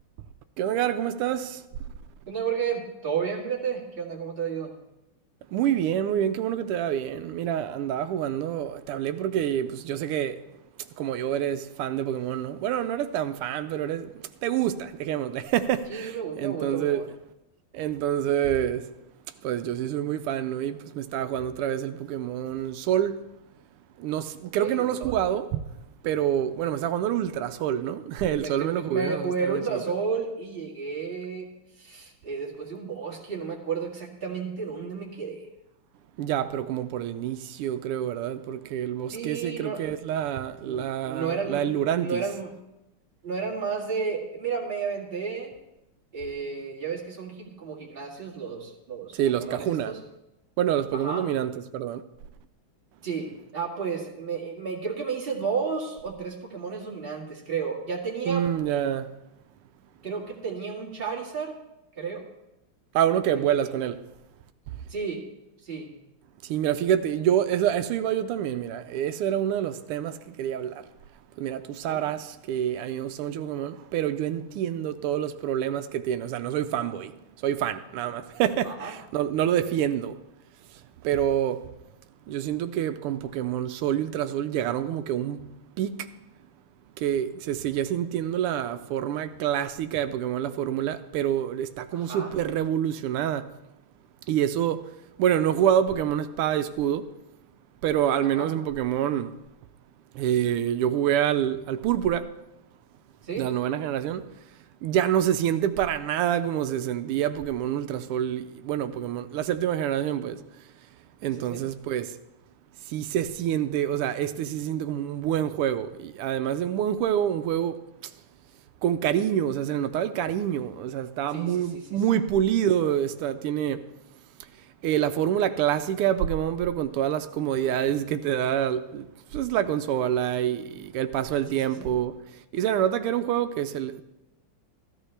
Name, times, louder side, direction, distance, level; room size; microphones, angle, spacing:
voice 1, 0.6-1.6 5.5-10.4 11.0-17.0 17.7-18.9 19.4-23.3 24.0-25.6 26.0-29.6 36.2-42.2 49.1-50.0 50.6-52.0 58.3-59.1 62.9-64.0 66.4-70.9 71.4-77.1 77.4-80.2 80.7-81.7 82.3-86.1 87.0-93.5 94.3-97.1 97.8-99.3 100.1-102.3 103.4-104.3 104.8-110.4 111.2-112.2 112.9-118.1 118.8-123.9 124.8-134.0, right 10 dB, 85° right, 1.5 m, -27 dB
voice 2, 2.3-4.7 15.9-17.1 24.6-25.2 28.4-31.5 31.8-35.5 39.1-39.9 40.6-41.6 41.9-42.5 43.2-45.5 46.1-50.0 50.9-51.3 53.0-58.5 60.0-61.6 62.0-62.2 63.3-63.8 64.9-65.2 65.6-65.9 71.9-72.0 78.6-78.9 79.6-79.7 91.9-92.3 98.2-98.5 103.2-103.4 111.2-111.6 121.3-122.2 131.5-131.9, right 6 dB, 25° right, 2.0 m, -32 dB
14.5 x 14.0 x 3.3 m
omnidirectional pair, 2.4 m